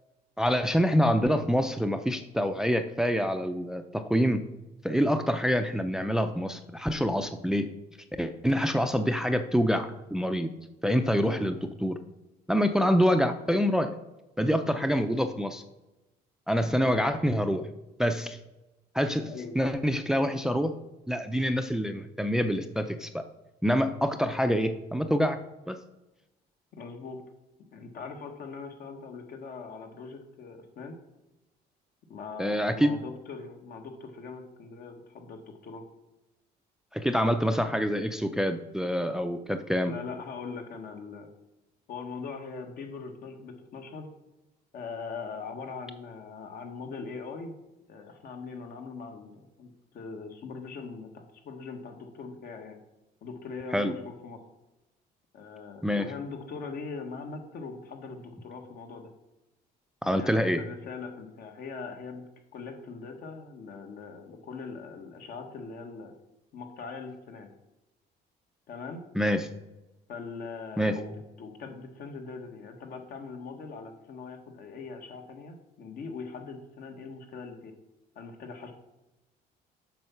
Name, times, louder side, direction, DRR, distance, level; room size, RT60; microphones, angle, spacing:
voice 1, 0.4-4.4 4.8-7.7 8.2-10.5 10.8-12.0 12.5-13.9 14.4-15.6 16.5-17.6 18.0-18.4 18.9-19.3 19.6-20.7 21.1-23.2 23.6-25.4 25.7-25.8 32.4-32.9 36.9-39.9 53.7-53.9 55.8-56.0 60.0-60.6 69.2-69.5 70.8-71.0, equal, 5° right, 8 dB, 0.5 m, -26 dB
voice 2, 11.2-11.5 16.8-17.1 19.2-19.7 24.2-24.3 26.7-27.2 27.7-31.0 32.1-35.9 39.8-41.3 41.9-44.1 44.7-47.5 47.9-49.3 49.6-52.8 53.2-54.4 55.3-59.1 60.1-62.2 62.5-66.1 66.5-67.5 68.7-69.0 70.1-71.1 71.4-77.7 78.1-78.7, left 4 dB, 65° left, 4 dB, 1.4 m, -41 dB
7.7 x 4.7 x 5.6 m, 0.98 s
cardioid pair, 110°, 17 cm